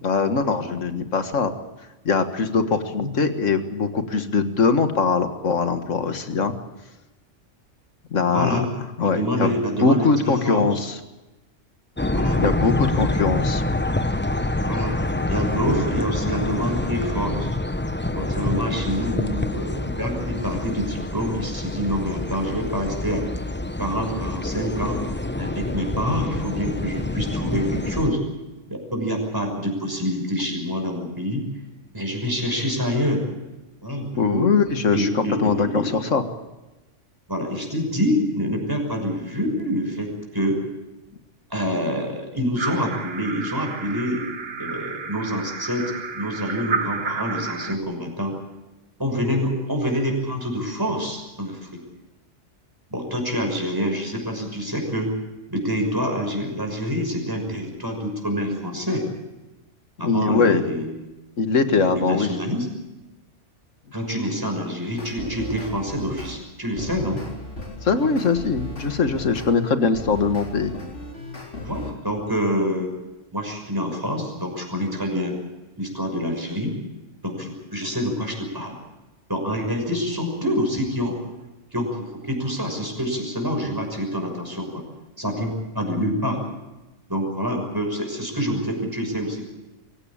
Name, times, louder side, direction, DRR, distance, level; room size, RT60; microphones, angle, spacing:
voice 1, 0.0-1.5 2.1-6.5 8.1-8.7 9.0-9.5 9.8-11.0 12.4-13.6 34.1-36.2 60.0-60.6 61.4-62.3 67.8-70.7, left 4 dB, 90° left, 8 dB, 2.0 m, -21 dB
voice 2, 8.3-8.7 9.0-10.6 12.1-12.4 14.6-17.5 18.1-23.2 23.8-25.0 25.4-28.2 28.7-31.5 31.9-33.2 33.8-34.5 34.9-35.9 37.3-40.6 41.5-44.2 44.6-48.3 49.0-51.8 52.9-55.1 55.5-59.0 60.0-60.9 61.7-62.7 63.9-67.2 71.6-72.9 73.3-75.3 75.8-76.7 77.2-78.8 79.3-81.2 81.7-84.8 85.2-86.4 87.1-89.4, equal, 15° right, 2 dB, 6.2 m, -26 dB
sound 1, 12.0-28.1, left 2 dB, 10° left, 0.7 m, -26 dB
sound 2, 42.6-47.7, right 4 dB, 55° right, 1.5 m, -31 dB
sound 3, 64.9-66.4 66.8-71.9, left 1 dB, 70° left, 4.1 m, -37 dB
24.5 x 16.5 x 8.6 m, 1.1 s
omnidirectional pair, 1.3 m